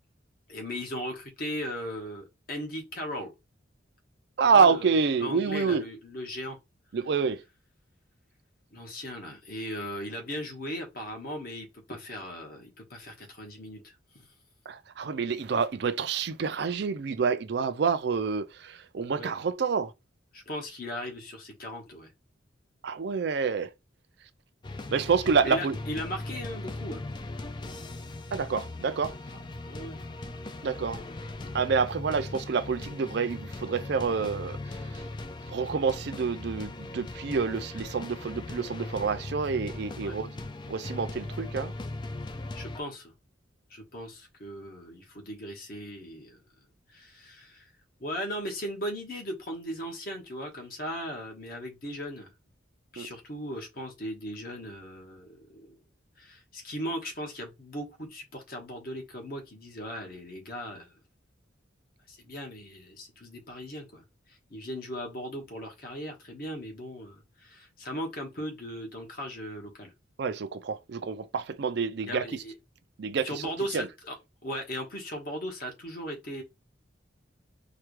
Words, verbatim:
Et, mais ils ont recruté euh, Andy Carroll. Ah, ok. Le, oui, oui, là, oui. Le, le géant. Le, oui, oui. L'ancien, là. Et euh, il a bien joué, apparemment, mais il peut pas faire, euh, il peut pas faire quatre-vingt-dix minutes. Ah ouais, mais il doit, il doit être super âgé, lui. Il doit, il doit avoir euh, au moins quarante ans. Je pense qu'il arrive sur ses quarante, ouais. Ah ouais. Mais je pense que la... la... Il, a, il a marqué hein, beaucoup. Hein. Ah d'accord, d'accord. Ouais. D'accord. Ah mais après voilà, je pense que la politique devrait... Il faudrait faire... Euh, recommencer de, de, depuis, euh, le, les centres de, depuis le centre de formation et, et, et ouais. recimenter le truc. Hein. Je pense. Je pense qu'il faut dégraisser... Et, euh... Ouais, non, mais c'est une bonne idée de prendre des anciens, tu vois, comme ça, euh, mais avec des jeunes. Puis surtout, euh, je pense, des, des jeunes... Euh... Ce qui manque, je pense qu'il y a beaucoup de supporters bordelais comme moi qui disent « Ouais, les, les gars, euh, c'est bien, mais c'est tous des Parisiens, quoi. Ils viennent jouer à Bordeaux pour leur carrière, très bien, mais bon, euh, ça manque un peu de, d'ancrage euh, local. » Ouais, je comprends. Je comprends parfaitement des, des gars qui... Des gars sur qui Bordeaux, ça... Ouais, et en plus, sur Bordeaux, ça a toujours été...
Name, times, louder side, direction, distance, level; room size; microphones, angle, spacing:
voice 1, 0.5-3.3 4.4-6.6 8.7-14.2 19.1-19.3 20.3-22.1 25.4-27.0 29.7-30.0 39.9-40.2 42.5-43.1 43.7-46.4 46.9-47.7 48.0-52.3 52.9-55.7 56.2-61.0 62.1-64.0 64.3-69.9 72.0-72.5 73.2-74.1 74.4-76.4, equal, 50° left, 1.3 m, -38 dB
voice 2, 4.4-5.8 6.9-7.4 14.7-19.9 22.8-23.7 24.9-25.8 28.3-29.1 30.6-31.0 31.5-34.6 35.5-40.3 40.7-41.7 53.0-53.1 70.2-72.2 73.0-73.3 73.7-73.9, right 5 dB, 60° right, 0.4 m, -27 dB
sound 1, 24.6-42.8, left 2 dB, 25° left, 0.3 m, -39 dB
4.5 x 2.3 x 3.1 m
head